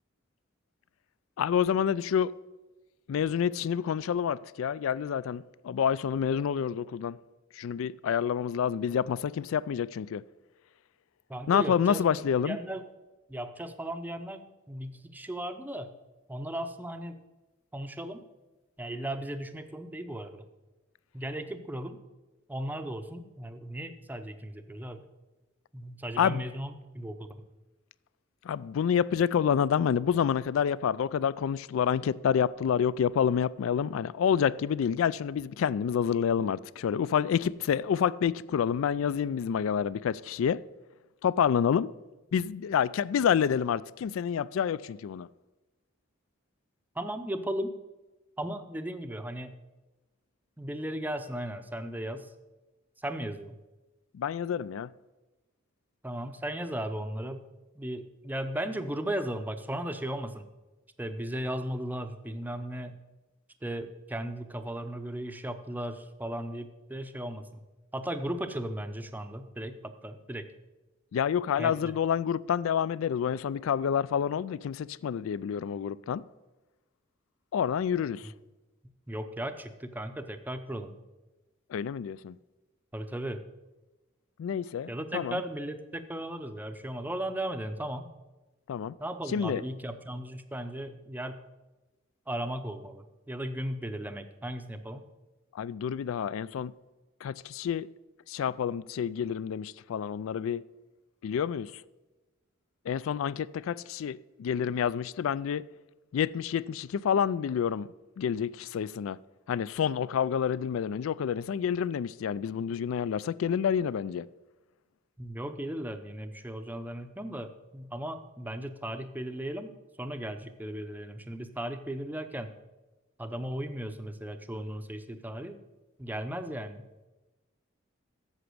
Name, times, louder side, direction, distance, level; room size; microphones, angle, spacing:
voice 1, 1.4-2.3 3.1-7.2 7.6-10.2 11.5-12.6 26.2-26.4 28.4-40.6 41.2-41.9 42.3-45.3 54.1-54.9 71.1-76.2 77.5-78.2 81.7-82.4 84.4-85.4 88.7-89.0 89.3-89.6 95.5-96.7 97.2-97.9 98.3-100.6 101.2-101.7 102.9-105.6 106.1-109.2 109.5-114.2, left 8 dB, 70° left, 0.3 m, -28 dB
voice 2, 11.3-12.0 12.4-12.8 13.3-15.9 16.3-17.2 17.7-18.3 18.8-20.5 21.1-22.0 22.5-25.0 25.7-27.4 47.0-47.7 48.4-49.6 50.6-52.3 53.0-53.6 56.0-57.5 57.8-60.5 61.0-62.9 63.6-67.6 67.9-70.5 71.6-71.9 78.2-78.3 79.1-81.0 82.9-83.4 84.9-88.1 89.0-91.4 92.3-95.1 115.2-119.7 120.0-122.5 123.2-125.6 126.0-126.8, right 1 dB, 10° right, 0.6 m, -36 dB
8.2 x 7.0 x 7.7 m
head